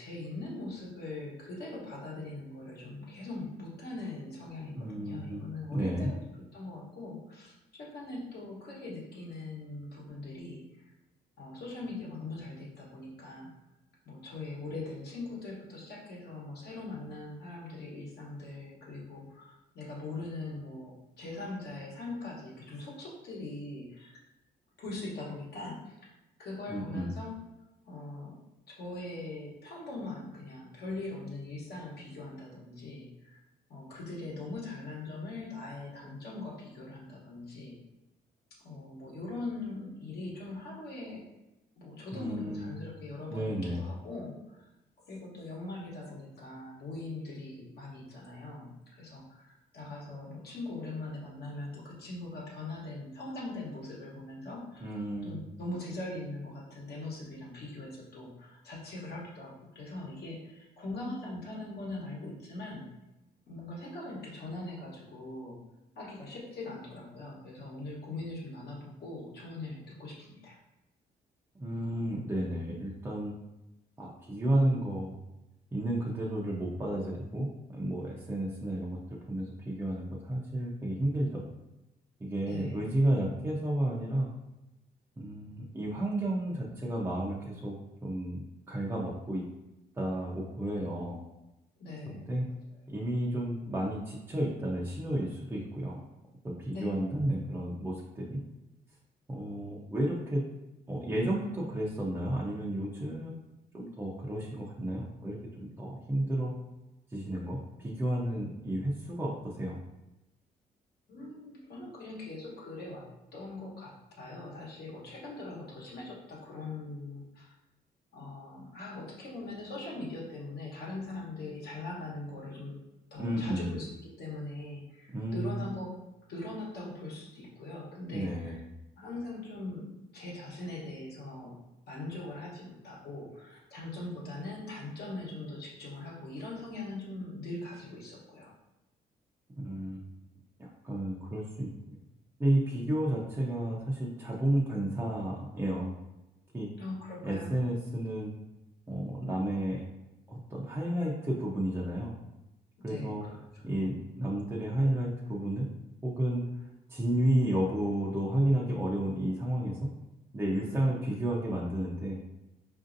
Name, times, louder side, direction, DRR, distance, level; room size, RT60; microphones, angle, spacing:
voice 1, 0.0-6.2 6.5-7.5 7.8-10.6 11.4-13.5 14.1-24.2 24.8-26.1 26.4-27.4 27.9-28.4 28.7-33.4 33.7-37.8 38.6-41.2 41.8-44.7 45.1-54.9 55.2-62.9 63.5-65.6 66.0-70.6 82.5-83.0 91.8-92.3 96.7-96.9 111.1-117.5 118.1-122.8 123.1-125.9 126.3-128.6 129.0-131.6 131.9-138.5 146.8-147.6 152.9-153.4 160.6-160.8, left 2 dB, 70° left, -4 dB, 1.0 m, -41 dB
voice 2, 4.7-5.4 5.7-6.1 26.7-27.1 42.1-42.7 43.3-43.8 54.8-55.4 71.6-73.3 74.0-75.1 75.7-79.0 79.3-81.4 82.2-84.3 85.2-87.7 88.0-89.4 89.9-91.2 92.1-92.5 92.9-96.0 96.4-98.4 99.3-100.4 100.9-103.4 103.7-106.5 107.1-109.8 123.2-123.7 125.1-125.7 128.1-128.5 139.6-140.0 140.6-142.0 142.4-145.9 146.5-146.7 147.2-148.3 148.9-149.8 150.3-152.1 152.8-153.2 153.6-155.7 156.0-156.4 156.9-159.9 160.3-162.2, right 1 dB, 15° right, -4 dB, 0.5 m, -32 dB
4.8 x 2.6 x 2.5 m, 0.96 s
cardioid pair, 110°, 17 cm